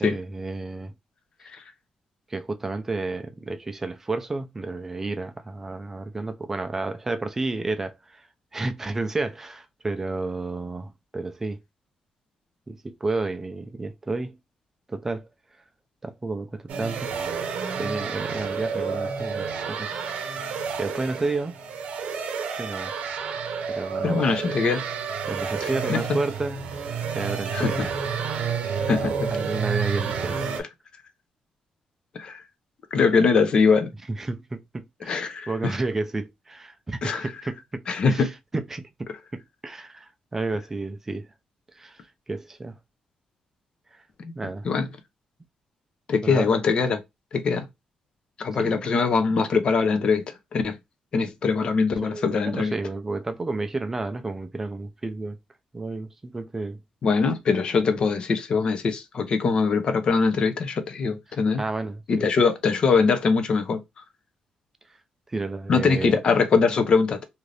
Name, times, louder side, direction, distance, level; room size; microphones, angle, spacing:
voice 1, 0.0-0.9 1.4-1.5 2.3-11.6 12.7-14.4 14.9-15.2 16.0-17.1 17.8-19.9 20.8-21.5 22.6-22.9 23.7-24.2 25.3-26.7 27.1-27.8 29.3-30.5 34.1-41.3 41.7-42.8 43.9-44.0 44.3-44.7 46.2-46.7 48.6-48.8 52.0-55.4 55.7-56.8 61.3-62.3 65.3-66.2, right 3 dB, 15° right, 0.4 m, -31 dB
sound 1, 16.7-30.6, right 6 dB, 85° right, 0.6 m, -30 dB
voice 2, 24.0-24.8 25.6-26.0 27.5-27.9 28.9-29.1 30.6-30.7 32.1-32.4 32.9-33.9 35.1-35.7 37.0-37.3 37.9-38.3 44.2-44.3 44.6-44.9 46.1-47.0 47.3-47.7 48.4-50.8 51.1-52.7 57.0-61.6 62.1-63.8 65.7-67.2, left 4 dB, 45° left, 0.6 m, -22 dB
2.6 x 2.5 x 3.2 m
cardioid pair, 150°, 2 cm